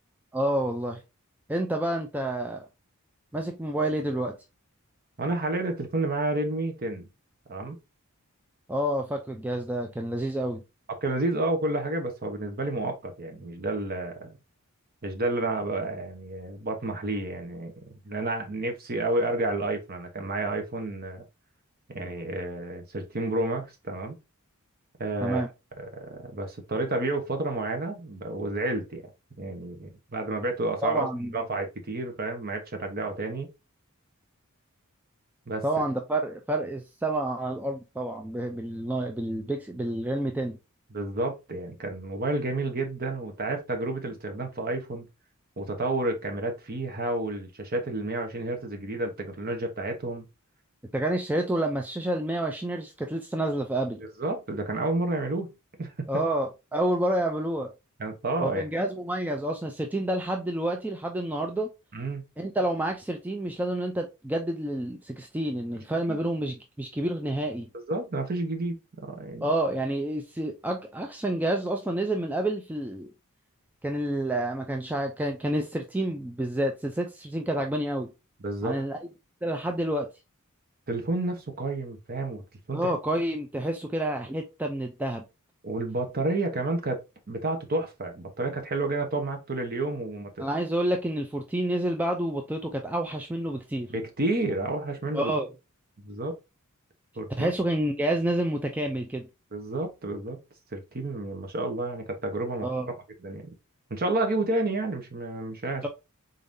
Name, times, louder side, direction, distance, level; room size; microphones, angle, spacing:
voice 1, 0.3-1.0 1.5-2.7 3.3-4.4 8.7-10.6 25.2-25.5 30.8-31.3 35.6-40.6 50.9-54.0 56.1-57.7 58.4-61.7 62.4-67.7 69.4-73.1 73.8-78.1 78.6-79.0 79.4-80.1 82.7-85.2 90.4-93.9 95.1-95.5 97.4-99.3 102.6-102.9 105.8-105.9, right 1 dB, 5° right, 0.4 m, -29 dB
voice 2, 5.2-7.1 7.5-7.8 11.0-14.4 15.0-17.7 18.0-21.2 21.9-24.2 25.0-25.4 25.8-29.0 29.4-31.1 31.3-33.5 35.5-35.6 40.9-45.1 45.6-50.2 54.0-55.5 55.8-55.9 58.0-58.7 61.9-62.2 65.9-66.2 67.9-69.5 78.4-78.8 80.9-82.4 82.7-82.9 85.6-87.0 87.3-90.5 93.9-95.3 96.0-96.4 97.2-97.5 99.5-100.4 100.7-102.7 103.2-103.4 103.9-105.9, right 2 dB, 45° right, 0.9 m, -30 dB
3.8 x 3.6 x 2.6 m
head